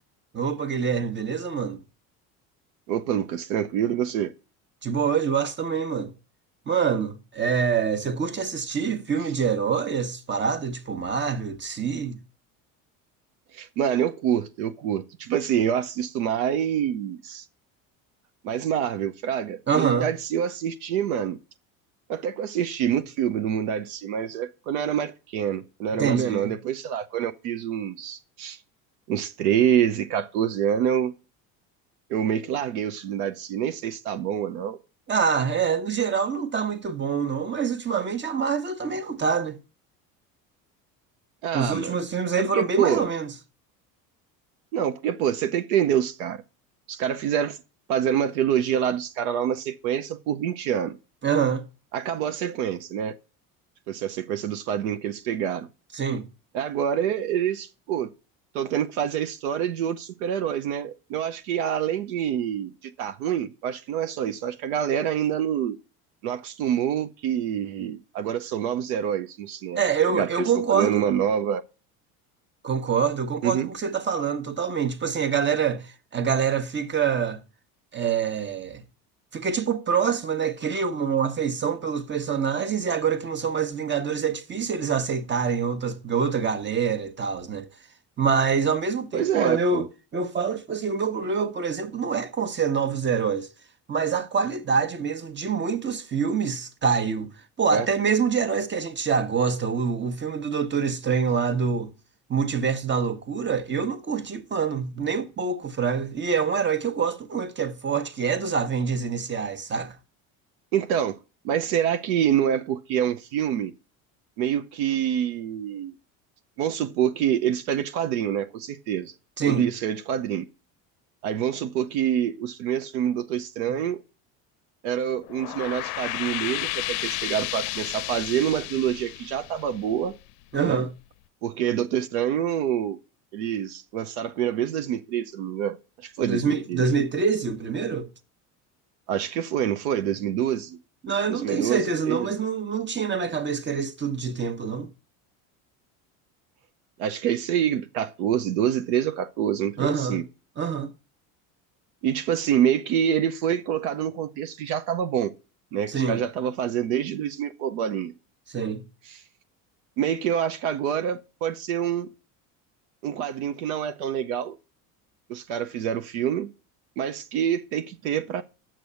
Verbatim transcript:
Opa, Guilherme, beleza, mano? Opa, Lucas, tranquilo, e você? De boa hoje, gosto também, mano. Mano, é, você curte assistir filme de herói, essas paradas, tipo Marvel, D C? Mano, eu curto, eu curto. Tipo assim, eu assisto mais, mais Marvel, Fraga. Do da Aham. D C eu assisti, mano. Até que eu assisti muito filme do mundo da D C, mas é quando eu era mais pequeno, quando eu era mais menor. Entendi. Depois, sei lá, quando eu fiz uns, uns treze, quatorze anos, eu, eu meio que larguei o filme da D C. Nem sei se tá bom ou não. Ah, é, no geral não tá muito bom, não, mas ultimamente a Marvel também não tá, né? Os Ah, mano. últimos filmes É aí porque, foram bem mais ou pô, menos. não, porque, pô, você tem que entender os caras. Os caras fizeram, fazendo uma trilogia lá dos caras lá, uma sequência por vinte anos. Aham, Acabou a sequência, né? Tipo assim, a sequência dos quadrinhos que eles pegaram. sim. Agora eles, pô, estão tendo que fazer a história de outros super-heróis, né? Eu acho que além de de tá ruim, eu acho que não é só isso. Eu acho que a galera ainda não, não acostumou que agora são novos heróis no cinema, É, tá eu, ligado? Que eu eles estão fazendo uma concordo. nova. Concordo, eu concordo com o que Uhum. você tá falando totalmente. Tipo assim, a galera, a galera fica, é, fica tipo próxima, né? Cria uma afeição pelos personagens e agora que não são mais os Vingadores é difícil eles aceitarem outras, outra galera e tal, né? Mas ao mesmo Pois tempo, é, mano, eu, pô. eu falo, tipo assim, o meu problema, por exemplo, não é com ser novos heróis, mas a qualidade mesmo de muitos filmes caiu. Pô, até É. mesmo de heróis que a gente já gosta, o, o filme do Doutor Estranho lá do Multiverso da Loucura, eu não curti, mano, nem um pouco, fraga. E é um herói que eu gosto muito, que é forte, que é dos Avengers iniciais, saca? Então, mas será que não é porque é um filme meio que. Vamos supor que eles pegam de quadrinho, né? Com certeza. Tudo Sim. isso é de quadrinho. Aí vamos supor que os primeiros filmes do Doutor Estranho era um dos melhores quadrinhos mesmo, que até que eles pegaram para começar a fazer numa trilogia que já estava boa, Aham. porque Doutor Estranho eles lançaram a primeira vez em dois mil e treze, se eu não me engano. Acho que foi dois mil e treze. dois mil e treze, o primeiro? Acho que foi, não foi? dois mil e doze? Não, eu não tenho dois mil e doze, certeza por não, aí. mas não, não tinha na minha cabeça que era esse tudo de tempo, não. Acho que é isso aí, quatorze, doze, treze ou quatorze, um trem Aham. assim. Aham. E, tipo assim, meio que ele foi colocado num contexto que já estava bom, né? Que os caras já Sim. estavam fazendo desde dois mil e pô, bolinha. Sim. Meio que eu acho que agora pode ser um, um quadrinho que não é tão legal, os caras fizeram o filme, mas que tem que ter para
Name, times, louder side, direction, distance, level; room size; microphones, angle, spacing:
voice 1, 0.3-1.8 4.8-6.1 6.7-12.2 19.7-20.1 25.9-26.6 35.1-39.6 41.5-43.3 51.2-51.6 55.9-56.3 69.7-71.0 72.6-77.4 77.9-78.8 79.3-87.7 88.2-89.9 90.1-93.5 93.9-97.3 97.6-101.9 102.3-110.0 119.4-119.7 123.7-123.8 130.5-130.9 136.2-138.1 141.0-144.9 149.8-150.2 150.6-150.9 155.9-156.2 158.5-158.8, right 6 dB, 25° right, 1.1 m, -25 dB
voice 2, 2.9-4.3 13.5-17.4 18.4-21.4 22.1-28.6 29.1-31.1 32.1-34.8 41.4-42.0 42.4-43.1 44.7-46.4 46.9-47.6 47.9-51.0 51.9-53.2 53.9-55.7 56.5-58.1 58.5-65.8 66.2-69.8 70.1-71.6 73.4-73.7 89.1-89.9 97.7-97.9 110.7-111.2 111.4-113.7 114.4-115.9 116.6-119.1 119.5-120.4 121.2-124.0 124.8-130.1 130.6-130.8 131.4-133.0 133.3-135.8 136.0-136.8 139.1-140.8 141.3-142.3 147.0-150.2 152.0-155.3 155.7-158.1 159.1-159.2 160.0-162.1 163.0-164.6 165.3-166.5 167.0-168.4, right 9 dB, 80° right, 0.8 m, -26 dB
sound 1, 125.2-130.4, left 19 dB, 75° left, 0.5 m, -32 dB
7.6 x 6.3 x 6.8 m
supercardioid pair, 85°, 43 cm